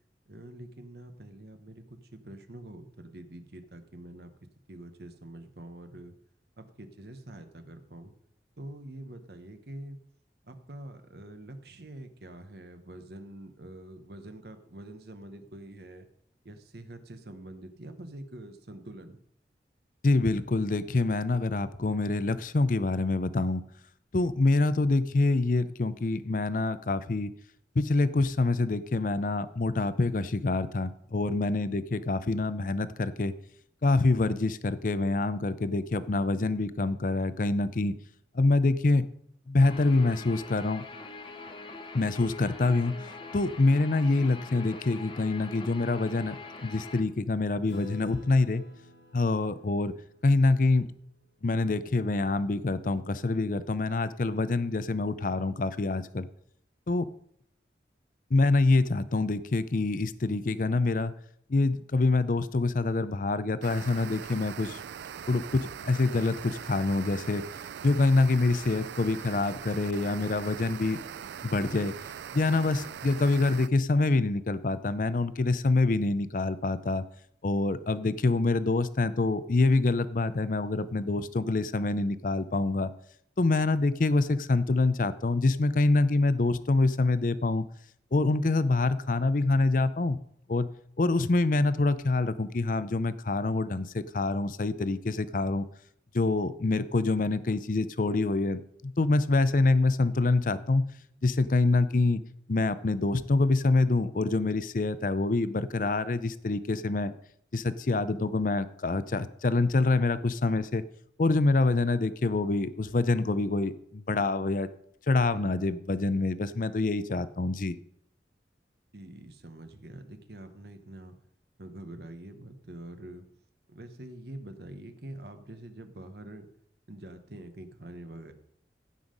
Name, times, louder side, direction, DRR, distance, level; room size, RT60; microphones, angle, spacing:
voice 1, 0.3-4.3 4.7-6.1 6.6-8.1 8.6-10.0 10.4-16.1 16.4-19.2 118.9-121.2 121.6-123.3 123.7-126.5 126.9-128.3, right 1 dB, 65° right, 8 dB, 1.1 m, -45 dB
voice 2, 20.0-23.6 24.1-27.3 27.8-33.3 33.8-38.0 38.3-39.1 39.5-40.8 41.9-43.0 43.3-48.6 49.1-49.9 50.2-50.9 51.4-56.3 56.9-57.0 58.3-61.1 61.5-64.8 65.3-67.4 67.8-71.0 71.4-71.9 72.3-77.0 77.4-82.9 83.4-87.7 88.1-90.2 90.5-90.7 91.0-95.6 96.1-100.8 101.2-102.2 102.5-107.1 107.5-110.8 111.2-114.7 115.1-117.8, left 3 dB, 50° left, 15 dB, 0.5 m, -26 dB
Guitar, 39.6-47.0, left 3 dB, 30° left, 1.1 m, -43 dB
Acoustic guitar / Strum, 47.7-52.5, left 2 dB, 75° left, 1.3 m, -53 dB
sound 1, 63.6-73.7, right 8 dB, 80° right, 0.3 m, -41 dB
15.5 x 5.7 x 5.2 m, 0.69 s
head